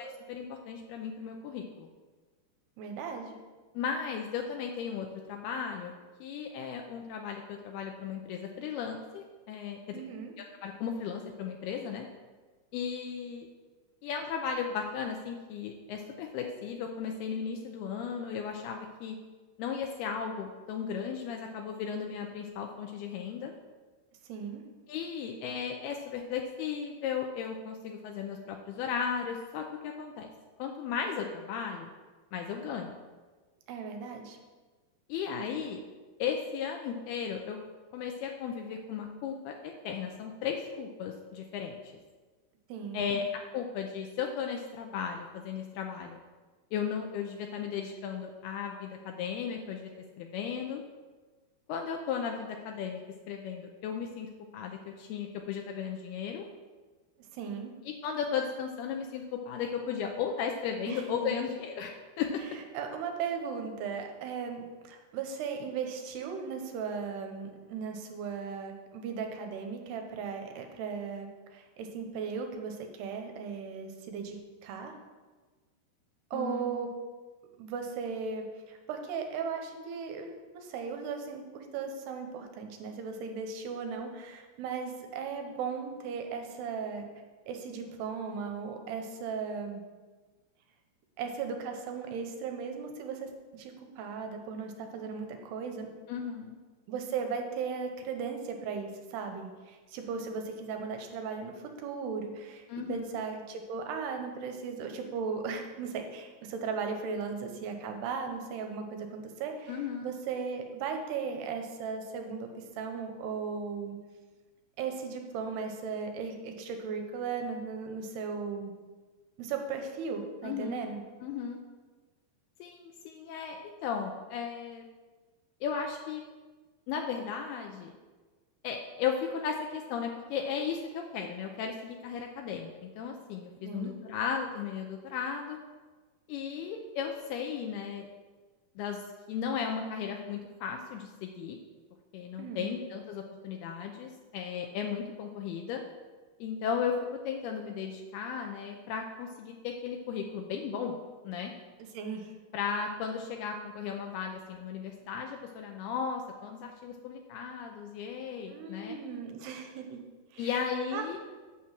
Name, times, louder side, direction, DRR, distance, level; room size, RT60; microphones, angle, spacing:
voice 1, 0.0-1.9 3.7-5.9 6.2-9.8 10.4-12.1 12.7-13.5 14.0-19.2 19.6-23.5 24.9-30.3 30.6-31.9 32.3-33.0 35.1-35.8 36.2-37.6 37.9-41.8 42.9-43.2 43.5-46.2 46.7-49.9 50.2-50.8 51.7-53.0 53.3-56.5 57.9-62.4 76.3-76.9 96.1-96.6 102.7-103.2 109.7-110.1 120.4-120.8 121.2-121.6 122.6-124.9 125.6-126.2 126.9-127.9 128.6-135.6 136.3-138.1 138.8-139.0 139.3-141.6 142.1-145.8 146.4-147.0 147.2-151.0 151.2-151.5 152.5-159.0 160.4-161.2, left 7 dB, 80° left, 3 dB, 2.5 m, -35 dB
voice 2, 2.8-3.4 9.9-10.3 24.3-24.6 33.7-34.4 42.7-43.0 57.3-57.7 60.9-61.4 62.7-74.9 76.3-76.9 77.6-87.1 87.5-89.8 91.2-95.9 96.9-114.0 114.8-118.7 119.4-121.0 133.6-133.9 142.4-142.7 151.9-152.3 158.5-160.0 160.3-160.6 160.9-161.0, right 5 dB, 80° right, 4 dB, 3.0 m, -37 dB
8.6 x 6.0 x 7.2 m, 1.3 s
omnidirectional pair, 4.8 m